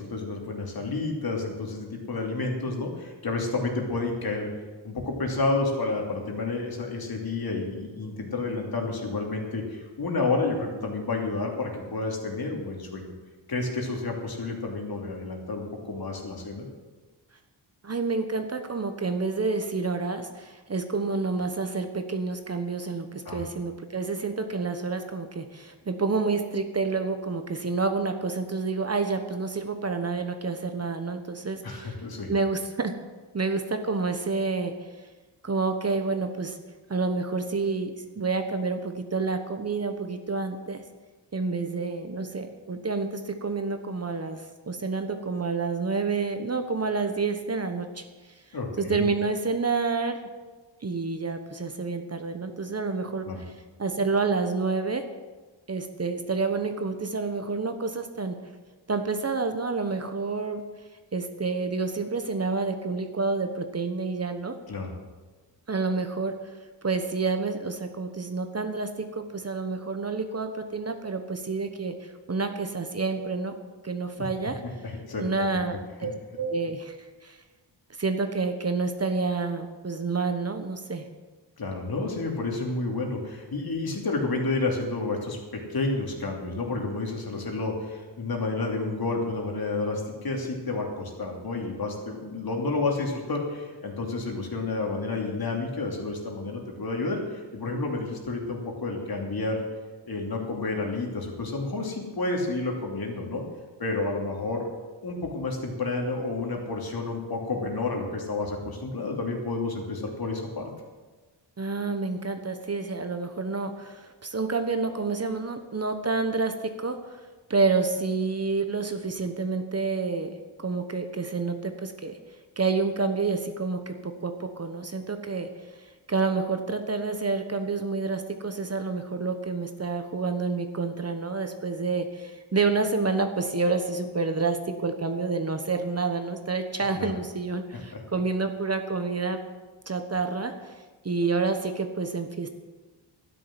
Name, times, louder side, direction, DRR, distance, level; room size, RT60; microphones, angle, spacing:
voice 1, 0.0-4.5 4.8-13.1 13.5-16.7 23.2-23.4 31.6-32.3 48.5-49.1 53.2-53.4 64.7-64.9 74.2-74.3 74.8-75.3 76.0-76.1 81.6-99.6 100.1-103.4 103.8-104.7 105.0-110.7 137.0-137.1 137.9-138.0, left 3 dB, 55° left, 1 dB, 2.9 m, -30 dB
voice 2, 17.8-32.0 32.3-32.9 33.3-34.7 35.4-36.6 36.9-40.8 41.3-48.0 48.8-50.2 50.8-53.3 53.8-55.1 55.7-58.4 58.9-60.6 61.1-64.6 65.7-66.4 66.8-73.6 73.8-74.6 75.2-77.4 78.0-81.1 111.6-117.2 117.5-122.2 122.6-125.5 126.1-139.4 139.9-140.7 141.0-142.5, right 4 dB, 35° right, 7 dB, 1.1 m, -29 dB
12.5 x 10.0 x 7.5 m, 1.3 s
wide cardioid pair, 110°, 44 cm